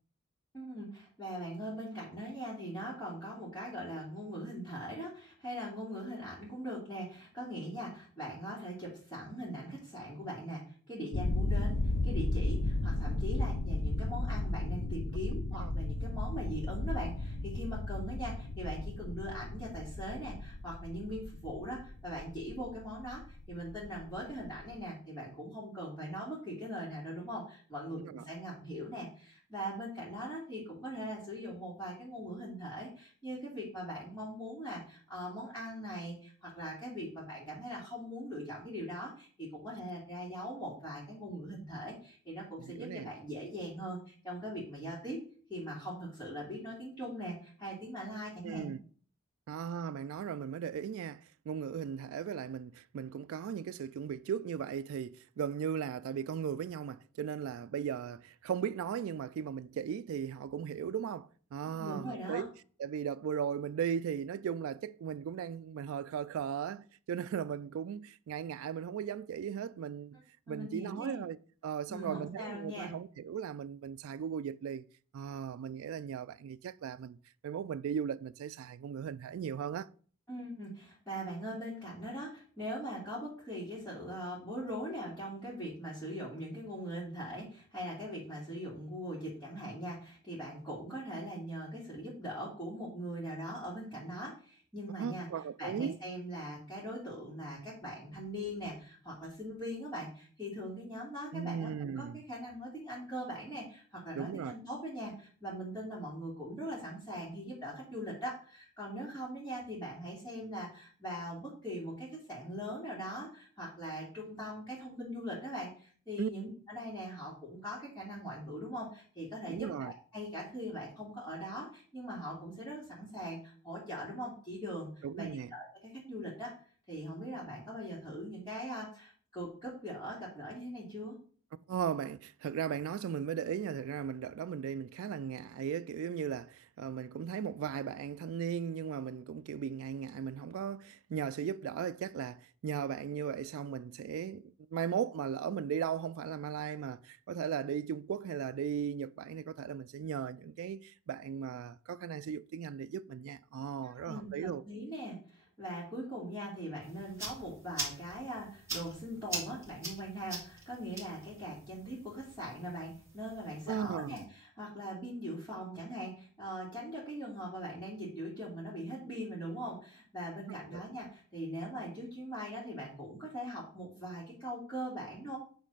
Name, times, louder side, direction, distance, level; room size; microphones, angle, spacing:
voice 1, 0.5-10.6 10.9-45.2 45.5-48.7 61.8-62.4 70.5-71.2 71.9-72.9 80.3-95.3 95.6-126.5 126.9-131.2 154.0-175.4, equal, 10° left, 2.3 m, -41 dB
sound 1, 11.1-24.8, left 2 dB, 85° left, 0.8 m, -34 dB
voice 2, 42.6-43.1 48.4-48.8 49.5-62.5 62.8-70.2 70.5-74.8 75.1-77.2 77.4-79.9 95.0-96.0 101.3-102.2 104.1-104.5 116.2-116.3 119.5-119.9 125.0-125.5 131.7-154.6 163.7-164.2 170.7-170.8, right 8 dB, 70° right, 0.3 m, -37 dB
Lighter strike, 156.8-164.2, right 3 dB, 15° right, 2.3 m, -44 dB
8.2 x 3.3 x 5.4 m
head